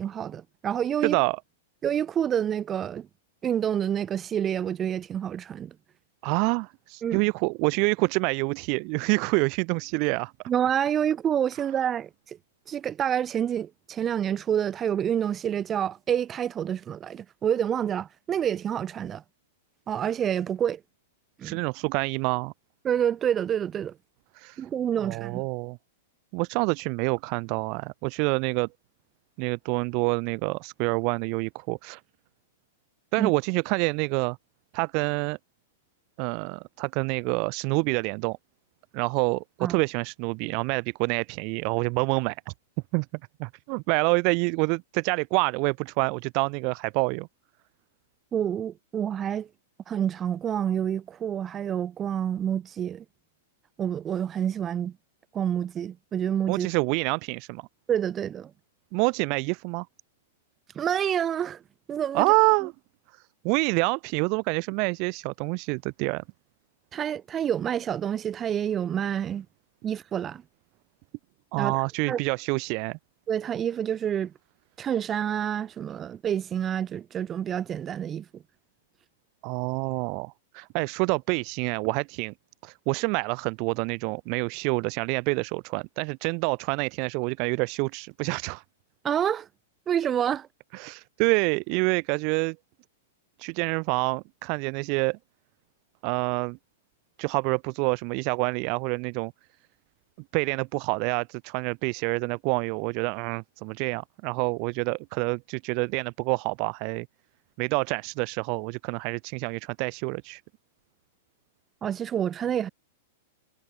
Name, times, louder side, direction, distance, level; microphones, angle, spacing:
voice 1, 0.0-1.2 1.8-3.1 3.4-5.8 7.0-7.2 10.5-12.4 12.7-19.2 19.9-20.8 21.4-21.6 22.8-23.9 24.6-25.4 33.2-33.3 39.6-39.8 48.3-49.5 49.9-53.0 53.8-55.0 55.3-56.7 57.9-58.5 60.8-61.6 61.9-62.3 66.9-69.5 69.8-70.4 71.6-71.8 72.1-72.2 73.3-74.3 74.8-78.4 89.0-89.5 89.9-90.5 111.8-112.7, right 9 dB, 25° right, 1.9 m, -28 dB
voice 2, 1.0-1.4 6.2-10.3 21.4-22.5 24.3-24.7 25.0-25.8 26.3-28.7 29.4-32.0 33.1-34.4 34.7-35.4 36.2-38.4 38.9-42.5 42.9-43.1 43.4-47.3 56.5-57.6 58.9-59.9 62.1-62.7 63.1-66.2 71.5-73.0 79.4-82.3 82.6-88.6 90.7-92.6 93.4-95.2 96.0-96.6 97.2-99.3 100.3-107.1 107.6-110.4, right 35 dB, 45° right, 1.6 m, -27 dB
hypercardioid pair, 105°, 0 cm